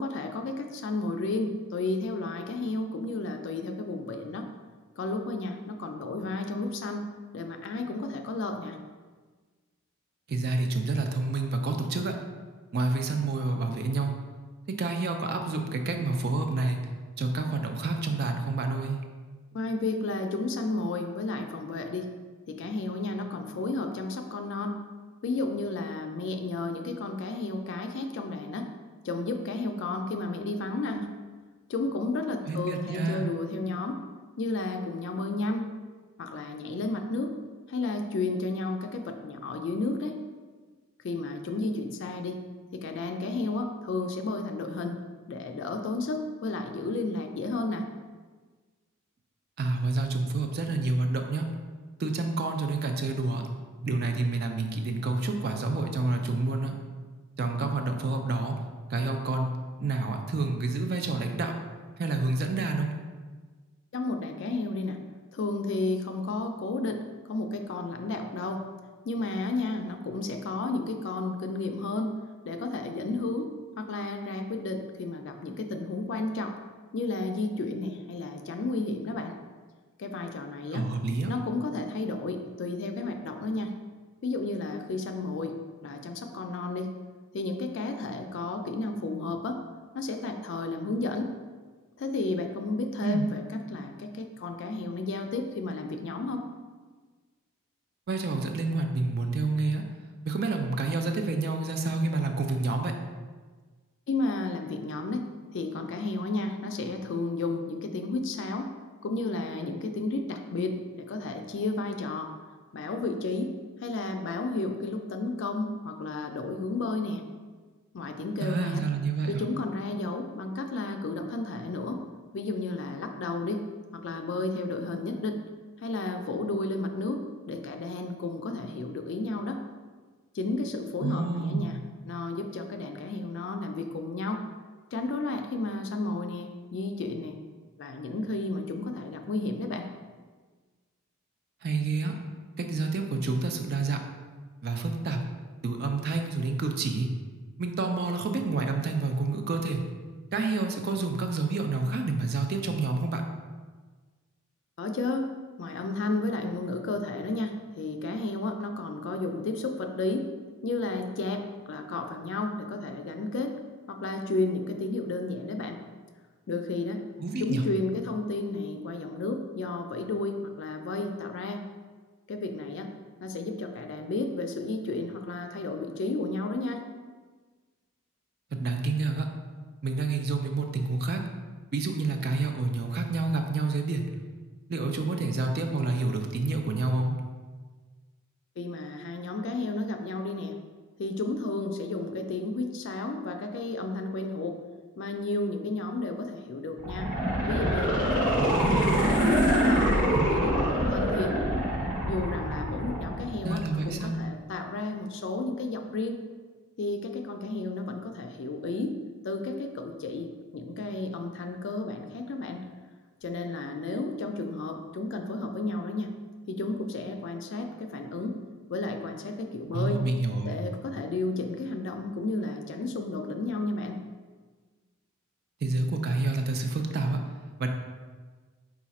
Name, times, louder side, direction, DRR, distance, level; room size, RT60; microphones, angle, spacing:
voice 1, 0.0-4.5 5.0-7.1 7.3-8.8 19.5-22.1 22.5-24.8 25.2-28.7 29.0-31.1 31.7-34.0 34.4-35.7 36.2-37.3 37.7-40.2 41.0-42.4 42.7-45.0 45.3-47.8 63.9-65.0 65.3-68.7 69.0-72.1 72.4-76.5 76.9-79.3 80.0-80.9 81.3-83.7 84.2-85.6 85.8-86.9 87.3-89.6 89.9-91.3 92.0-96.4 104.1-105.3 105.5-108.7 109.0-112.3 112.7-113.5 113.8-117.2 117.9-118.8 119.3-122.0 122.3-123.6 123.9-125.4 125.8-129.6 130.3-131.8 132.1-134.4 134.9-137.3 137.8-139.9 154.8-155.3 155.6-160.3 160.6-163.6 163.9-165.8 166.5-167.0 167.4-171.6 172.3-172.9 173.2-176.8 188.6-190.6 191.0-194.6 195.0-197.1 197.5-199.2 199.5-200.6 200.9-201.3 202.0-206.2 206.8-208.9 209.2-210.3 210.5-212.6 213.2-216.1 216.5-218.3 218.7-220.0 220.4-224.0, left 3 dB, 55° left, 5 dB, 0.3 m, -32 dB
voice 2, 10.3-12.1 12.7-14.2 14.7-16.8 17.2-19.0 32.5-33.3 49.6-51.5 52.0-53.5 53.8-56.8 57.4-58.6 58.9-61.6 62.0-63.0 80.7-81.3 93.0-93.3 98.1-99.8 100.3-102.9 118.4-119.4 131.0-131.8 141.6-142.2 142.6-144.0 144.6-145.2 145.6-147.1 147.6-149.8 150.3-153.2 167.2-167.6 178.5-179.3 179.8-181.2 181.7-184.1 184.7-187.2 203.4-204.2 219.7-220.6 225.6-227.2 227.6-227.7, right 3 dB, 45° right, 5 dB, 0.3 m, -28 dB
sound 1, 196.8-203.8 204.2-204.3, equal, 20° right, 1.3 m, -25 dB
4.7 x 2.4 x 4.1 m, 1.4 s
head